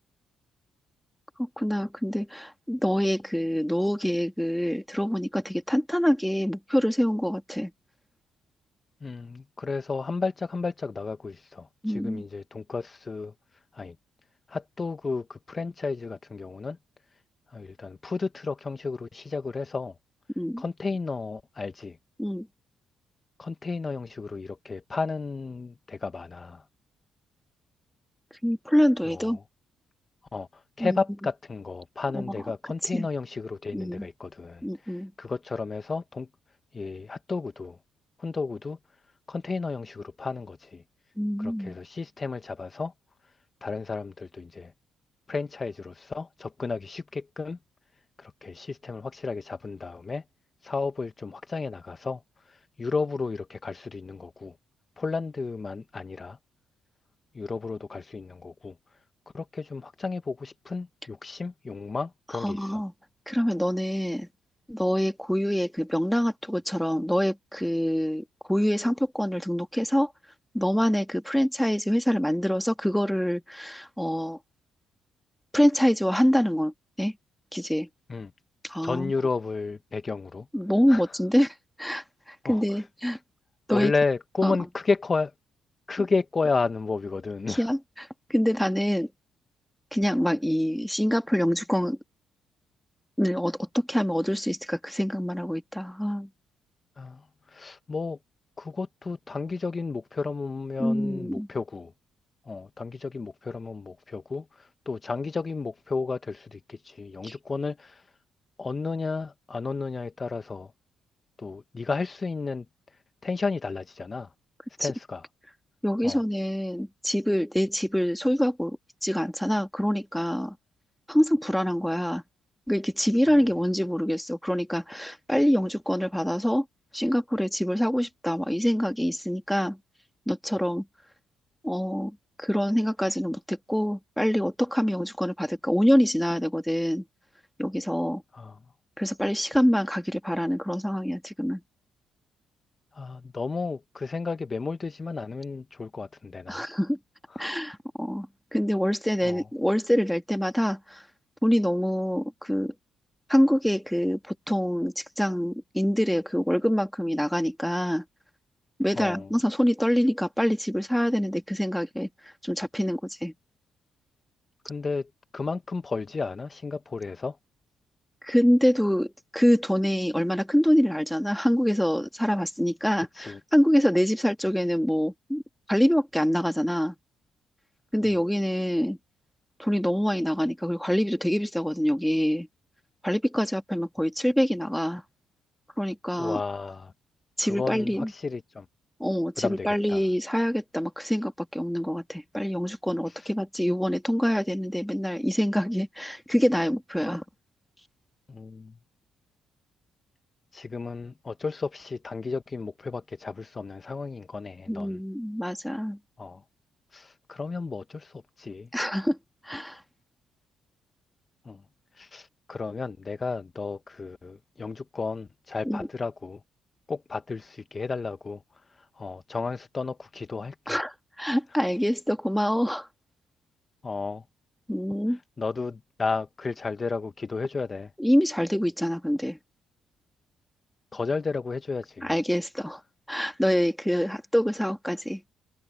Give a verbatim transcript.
그렇구나. 근데 너의 그 노후 계획을 들어보니까 되게 탄탄하게 목표를 세운 것 같아. 음, 그래서 한 발짝 한 발짝 나가고 있어. 지금 음, 이제 돈가스, 아니, 핫도그 그 프랜차이즈 같은 경우는 아, 일단 푸드트럭 형식으로 시작을 해서 음, 컨테이너 알지? 음, 컨테이너 형식으로 이렇게 파는 데가 많아. 그 폴란드에도? 어, 어, 음, 케밥 같은 거 파는 어, 데가 그치. 컨테이너 형식으로 돼 있는 음, 데가 있거든. 음, 음, 그것처럼 해서 동, 이 핫도그도, 콘도그도 컨테이너 형식으로 파는 거지. 그렇게 음, 해서 시스템을 잡아서 다른 사람들도 이제 프랜차이즈로서 접근하기 쉽게끔 그렇게 시스템을 확실하게 잡은 다음에 사업을 좀 확장해 나가서 유럽으로 이렇게 갈 수도 있는 거고, 폴란드만 아니라 유럽으로도 갈 수 있는 거고, 그렇게 좀 확장해 보고 싶은 욕심, 욕망 그런 게 있어. 어, 그러면 너는 너의 고유의 그 명랑핫도그처럼 너의 그 고유의 상표권을 등록해서 너만의 그 프랜차이즈 회사를 만들어서 그거를 어 프랜차이즈화 한다는 거네, 기지? 음, 아, 전 유럽을 배경으로. 너무 멋진데? 어, 근데 너의 기- 원래 어, 어, 꿈은 크게 커야, 크게 꿔야 하는 법이거든. 키야? 근데 나는 그냥 막 이 싱가포르 영주권을 어, 어떻게 하면 얻을 수 있을까 그 생각만 하고 있다. 아, 아, 뭐, 그것도 단기적인 목표라면 음, 목표고, 어, 단기적인 목표라면 목표고, 또 장기적인 목표가 될 수도 있겠지. 영주권을 얻느냐, 안 얻느냐에 따라서 또 네가 할 수 있는 텐션이 달라지잖아. 그치. 스탠스가. 어, 여기서는 집을, 내 집을 소유하고 있지가 않잖아. 그러니까 항상 불안한 거야. 그러니까 이게 집이라는 게 음, 뭔지 모르겠어. 그러니까 빨리 영주권을 받아서 싱가포르에 집을 사고 싶다. 막 이 생각이 있으니까 너처럼, 어, 그런 생각까지는 못했고, 빨리 어떻게 하면 영주권을 받을까? 오 년이 지나야 되거든. 여기서. 아, 그래서 빨리 시간만 가기를 바라는 그런 상황이야, 지금은. 아, 너무 그 생각에 매몰되지만 않으면 좋을 것 같은데, 난. 어, 근데 월세 내, 어, 월세를 낼 때마다 돈이 너무 그 한국의 그 보통 직장인들의 그 월급만큼이 나가니까 매달 어, 항상 손이 떨리니까 빨리 집을 사야 되는데 그 생각에 좀 잡히는 거지. 근데 그만큼 벌지 않아? 싱가포르에서? 근데도 그 돈이 얼마나 큰 돈인지를 알잖아. 한국에서 살아봤으니까 그치. 한국에서 내 집 살 쪽에는 뭐 관리비밖에 안 나가잖아. 근데 음, 여기는 돈이 너무 많이 나가니까 그리고 관리비도 되게 비싸거든, 여기. 관리비까지 합하면 거의 칠백이 나가. 그러니까 와, 집을 그건 빨리 확실히 좀 어, 집을 부담되겠다. 빨리 사야겠다. 막 그 생각밖에 없는 것 같아. 빨리 영주권을 어떻게 받지? 이번에 통과해야 되는데 맨날 이 생각이, 그게 나의 목표야. 음, 지금은 어쩔 수 없이 단기적인 목표밖에 잡을 수 없는 상황인 거네, 넌. 음, 맞아. 어, 그러면 뭐 어쩔 수 없지. 음, 그러면 내가 너 그 영주권 잘 음, 받으라고, 꼭 받을 수 있게 해달라고, 어, 정한수 떠놓고 기도할게. 알겠어. 고마워. 어, 음, 너도 나 글 잘 되라고 기도해줘야 돼. 이미 잘 되고 있잖아, 근데. 더 잘 되라고 해줘야지. 알겠어. 너의 그 핫도그 사업까지.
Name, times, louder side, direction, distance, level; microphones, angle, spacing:
voice 1, 1.4-7.7 11.8-12.3 20.4-20.6 22.2-22.5 28.4-29.4 30.8-31.0 32.1-32.2 32.9-33.1 33.7-34.1 34.6-35.1 41.2-41.8 62.4-62.9 63.3-64.3 64.7-70.1 70.5-74.4 75.5-77.2 77.5-77.9 78.6-79.1 80.5-83.2 83.7-83.9 84.4-84.6 87.5-89.1 89.9-92.0 93.2-96.3 100.8-101.5 107.2-107.4 114.8-114.9 115.8-120.6 121.1-122.2 122.7-126.7 126.9-129.8 130.3-130.9 131.6-137.0 137.6-138.2 139.0-141.6 146.5-147.0 147.3-151.0 151.4-152.7 153.3-158.0 158.8-163.3 168.2-175.4 175.7-176.9 177.9-179.0 179.6-182.5 183.0-185.0 185.8-186.4 187.4-188.1 189.0-197.2 204.7-206.0 208.7-209.2 209.4-209.8 215.6-215.9 220.7-222.9 224.7-225.2 228.0-229.4 232.0-232.8 233.1-235.2, equal, ahead, 2.5 m, -25 dB
voice 2, 9.0-13.3 13.7-13.9 14.5-16.8 17.5-19.9 20.6-22.0 23.4-26.6 29.1-29.3 30.3-36.3 36.7-37.8 38.2-38.8 39.3-40.8 41.4-42.9 43.6-44.7 45.3-47.6 48.2-50.2 50.6-54.5 55.0-56.4 57.3-58.7 59.3-62.8 78.1-78.3 78.8-80.5 80.9-81.0 82.4-82.8 83.7-85.3 85.9-87.7 97.0-98.2 98.6-101.9 102.4-108.1 108.6-110.7 111.4-112.7 112.9-114.3 114.8-115.3 116.0-116.2 138.3-138.6 142.9-146.6 147.3-147.5 149.2-149.4 159.0-159.3 164.6-167.4 173.1-173.4 186.2-186.9 187.4-188.7 189.4-190.0 193.1-193.3 198.3-198.7 200.5-205.0 206.2-206.4 206.9-208.7 211.4-211.6 211.9-216.4 216.9-220.8 223.8-224.2 225.4-227.9 230.9-232.1, left 4 dB, 30° left, 0.9 m, -32 dB
cardioid pair, 90°, 0 cm